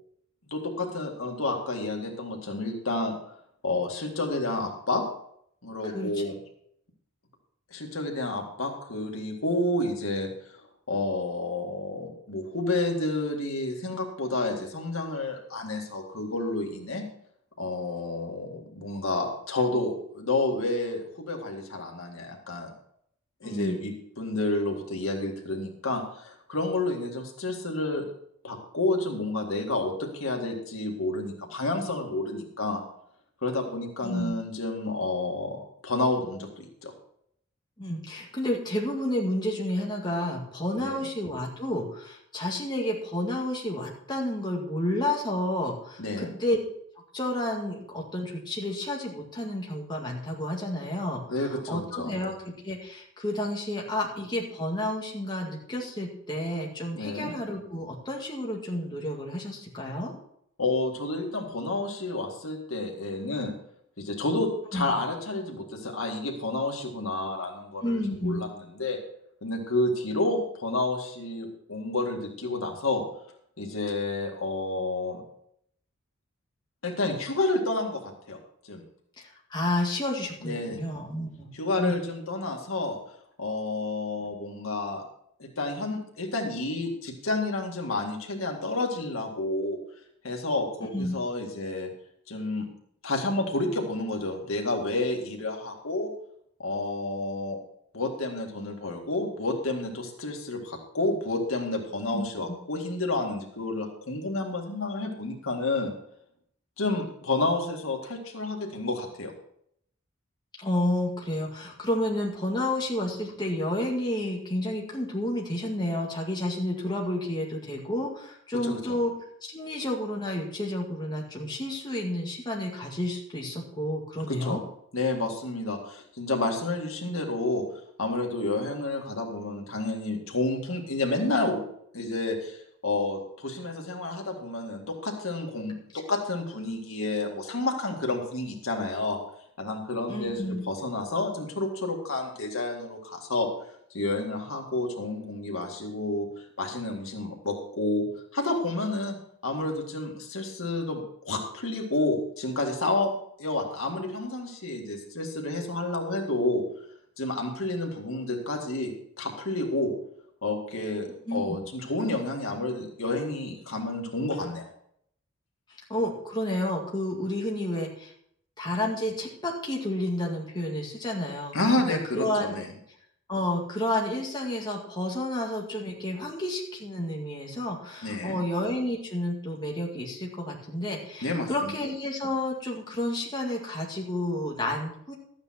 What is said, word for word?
또 똑같은 어 또 아까 이야기했던 것처럼 일단 어 실적에 대한 압박 그러고 그렇지. 실적에 대한 압박 그리고 이제 어 뭐 후배들이 생각보다 이제 성장을 안 해서 그걸로 인해 어 뭔가 저도 "너 왜 후배 관리 잘 안 하냐." 약간 이제 음. 윗분들로부터 이야기를 들으니까 그런 걸로 인해 좀 스트레스를 받고 좀 뭔가 내가 어떻게 해야 될지 모르니까 방향성을 모르니까 그러다 음. 보니까는 좀 어 번아웃 온 적도 있죠. 음. 근데 대부분의 문제 중에 하나가 네. 번아웃이 와도 자신에게 번아웃이 왔다는 걸 몰라서 네. 그때 적절한 어떤 조치를 취하지 못하는 경우가 많다고 하잖아요. 네. 그쵸, 어떠세요? 그쵸. 그렇게 그 당시에 '아 이게 번아웃인가.' 느꼈을 때 좀 네. 해결하려고 어떤 식으로 좀 노력을 하셨을까요? 어 저도 일단 번아웃이 왔을 때에는 이제 저도 잘 음. 알아차리지 못했어요. '아 이게 번아웃이구나.'라는 거를 좀 음음. 몰랐는데 근데 그 뒤로 번아웃이 온 거를 느끼고 나서 이제 어 일단 휴가를 떠난 것 같아요 좀. 아 쉬어 주셨군요. 네. 어. 휴가를 음. 좀 떠나서 어 뭔가 일단 현 일단 이 직장이랑 좀 많이 최대한 떨어지려고 해서 음. 거기서 이제 좀 다시 한번 돌이켜 보는 거죠. '내가 왜 일을 하고 어 무엇 때문에 돈을 벌고 무엇 때문에 또 스트레스를 받고 무엇 때문에 번아웃이 음. 왔고 힘들어하는지.' 그거를 곰곰이 한번 생각을 해 보니까는 좀 번아웃에서 탈출하게 된 것 같아요. 어 그래요. 그러면은 번아웃이 왔을 때 여행이 굉장히 큰 도움이 되셨네요. 자기 자신을 돌아볼 기회도 되고 그쵸, 좀 또 그쵸. 심리적으로나 육체적으로나 좀 쉴 수 있는 시간을 가질 수도 있었고 그러네요. 그쵸. 네 맞습니다. 진짜 말씀해 주신 대로 아무래도 여행을 가다 보면은 당연히 좋은 풍 이제 맨날 오 이제 어 도심에서 생활하다 보면은 똑같은 공 그쵸. 똑같은 분위기에 뭐 삭막한 그런 분위기 있잖아요. 약간 그런 데를 음. 벗어나서 좀 초록초록한 대자연으로 가서 이제 여행을 하고 좋은 공기 마시고 맛있는 음식 먹 먹고 하다 보면은 아무래도 좀 스트레스도 확 풀리고 지금까지 쌓여 왔 아무리 평상시에 이제 스트레스를 해소하려고 해도 좀 안 풀리는 부분들까지 다 풀리고 어 이렇게 음. 어 좀 좋은 영향이 아무래도 여행이 가면 좋은 것 같네요. 어 그러네요. 그 우리 흔히 왜 "다람쥐 쳇바퀴 돌린다."는 표현을 쓰잖아요. 아 네 어 그렇죠. 그러한 네. 어 그러한 일상에서 벗어나서 좀 이렇게 환기시키는 의미에서 어 네. 여행이 주는 또 매력이 있을 것 같은데 네 그렇게 맞습니다. 해서 좀 그런 시간을 가지고 난 후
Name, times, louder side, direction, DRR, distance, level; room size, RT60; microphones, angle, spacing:
voice 1, 0.5-3.2 3.6-5.0 5.6-6.4 7.7-10.3 10.9-17.1 17.6-22.7 23.4-28.1 28.4-32.8 33.4-36.9 40.8-41.1 46.0-46.3 51.3-52.1 56.9-57.3 60.6-63.5 64.0-69.0 69.4-73.0 73.6-75.2 76.8-78.4 78.6-78.8 80.4-80.8 81.5-83.0 83.4-85.0 85.4-89.8 90.2-91.9 92.3-92.7 93.0-96.1 96.6-97.6 97.9-105.9 106.8-109.3 118.6-119.0 124.3-124.6 124.9-127.6 128.0-131.6 131.9-132.6 132.8-139.2 139.6-143.5 143.9-146.3 146.6-148.1 148.3-149.2 149.4-153.1 153.4-156.6 157.2-159.9 160.4-164.7 171.5-172.7 178.0-178.4 181.2-181.7, left 2 dB, 90° left, 2 dB, 2.1 m, -30 dB
voice 2, 5.8-6.2 23.4-23.8 34.0-34.4 37.8-46.6 47.1-52.4 52.6-60.1 64.7-64.9 67.8-68.4 79.2-81.5 81.8-81.9 90.9-91.2 102.1-102.5 110.6-119.1 119.4-124.6 140.1-140.6 161.3-161.6 165.9-168.1 168.6-171.6 171.9-172.6 173.3-185.1, left 1 dB, 20° left, -2 dB, 2.0 m, -30 dB
12.5 x 8.8 x 4.3 m, 0.68 s
head